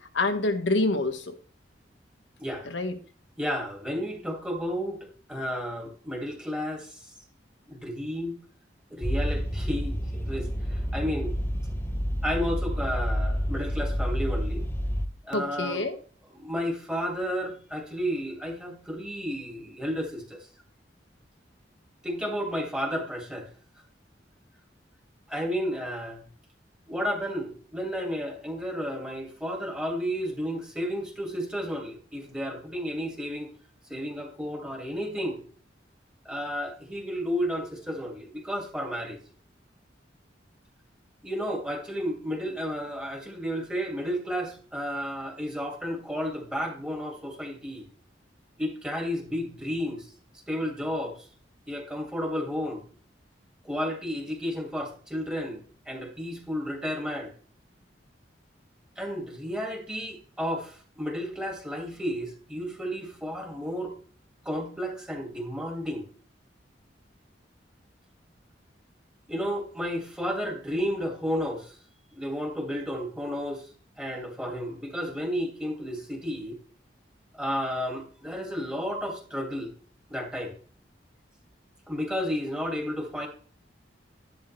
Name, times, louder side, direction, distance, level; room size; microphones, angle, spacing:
voice 1, 0.1-1.3 2.7-3.0 15.3-16.0, left 2 dB, 80° left, 1.8 m, -26 dB
voice 2, 3.4-7.1 7.7-8.4 8.9-10.0 10.3-11.4 12.2-14.7 15.2-15.8 16.4-20.5 22.0-23.5 25.3-26.2 26.9-33.5 33.9-35.4 36.2-39.2 41.2-47.9 48.6-50.1 50.5-51.3 51.7-52.8 53.6-57.3 59.0-63.9 64.4-66.1 69.3-71.8 72.1-73.7 74.0-76.6 77.3-79.7 80.1-80.6 81.9-83.3, equal, 5° right, 2.5 m, -32 dB
sound 1, 9.0-15.1, equal, 15° left, 1.0 m, -29 dB
12.5 x 11.5 x 3.4 m
head